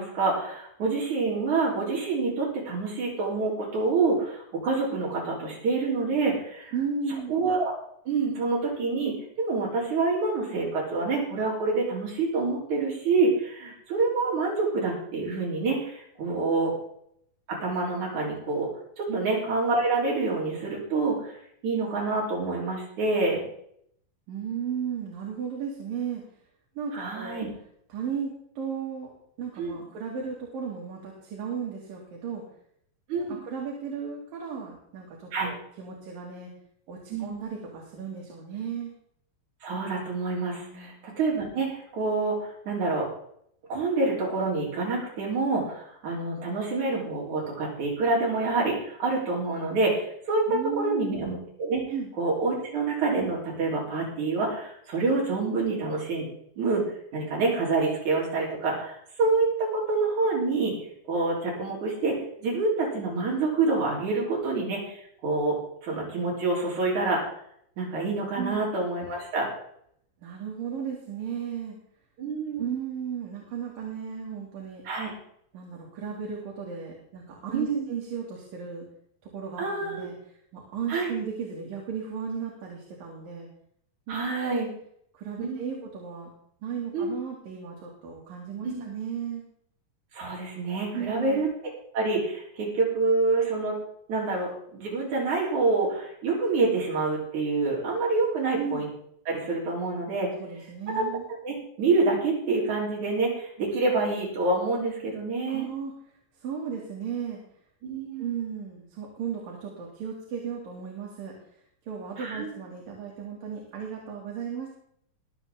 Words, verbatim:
ですか。ご自身はご自身にとって楽しいと思うことをご家族の方としているので、うーそこん。は、うん、その時に、でも私は今の生活はね、これはこれで楽しいと思ってるし、それは満足だっていうふうにね、こう、頭の中にこう、ちょっとね、考えられるようにするといいのかなと思いまして。うーん、なるほどですね。なんかあの、はい。他人となんかまあ、比べるところもまた違うんでしょうけど、なんかうん。比べてるから、なんかちょっはい。と気持ちがね、落ち込んだりとかするんでしょうね。そうだと思います。うん。例えばね、こう、なんだろう、混んでるところに行かなくても、あの、楽しめる方法とかっていくらでもやはりあると思うので、そういっうーたところに目を向ん。けてね、うん。こう、お家の中での例えばパーティーは、それを存分に楽しむ、何かね、飾り付けをしたりとか、そういったことの方に、こう、着目して、自分たちの満足度を上げることにね、こう、その気持ちを注いだら、なんかいいのかうん。なと思いました。なるほどですね。ううーん。ん、なかなかね、ほんとに、はい。なんだろう、比べることで、なんか安うん。心しようとしてるところがああるので、ま、安あ、はい。心できずに逆に不安になったりしてたので、ま、あんまりはい。比べていいうん。ことはないのかうん。なって今ちょっと感じましたうん。ね。そうですね、比べうんうん。るってやっぱり、結局その、なんだろう、自分じゃない方をよく見えてしまうっていう、あんまり良くなうん。いポインたりすると思うので、そうですただたね。だね、見るだけっていう感じでね、できればいいとは思うんですけどあね。あ、そうですね。ううん。ん、そう、今度からちょっと気をつけようと思います。今日はアドバイスまでいただいてほんとにありがとうございます。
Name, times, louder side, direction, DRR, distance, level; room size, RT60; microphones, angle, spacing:
voice 1, 0.0-6.7 7.3-7.7 8.1-16.7 17.5-18.7 19.0-21.3 21.6-23.4 26.9-27.5 29.6-29.8 33.1-33.4 35.3-35.5 37.1-37.3 39.6-43.1 43.7-51.8 52.2-56.3 56.6-56.8 57.1-60.7 61.1-65.6 65.8-67.3 67.8-69.5 72.2-72.7 74.8-75.1 77.5-77.9 79.6-80.1 80.9-81.1 84.1-84.7 85.4-85.8 86.9-87.1 88.6-88.9 90.1-91.5 91.9-93.8 94.1-98.9 99.3-100.3 100.9-101.0 101.4-105.7 107.8-108.3 112.2-112.5, right 3 dB, 55° right, -3 dB, 4.9 m, -27 dB
voice 2, 6.7-7.4 19.1-19.2 24.3-26.2 26.8-27.5 27.9-29.1 29.4-32.4 33.3-36.5 36.9-38.9 40.6-40.9 50.5-51.2 51.9-52.1 68.4-68.6 70.2-71.8 72.6-74.8 75.5-78.9 79.2-80.2 80.5-83.5 84.1-84.6 85.1-86.3 86.6-89.4 90.9-91.4 98.5-98.8 100.4-101.3 105.5-105.9 106.3-107.4 108.2-111.4 111.9-114.7, right 6 dB, 75° right, -2 dB, 3.9 m, -35 dB
23.5 x 7.8 x 3.7 m, 0.68 s
omnidirectional pair, 4.1 m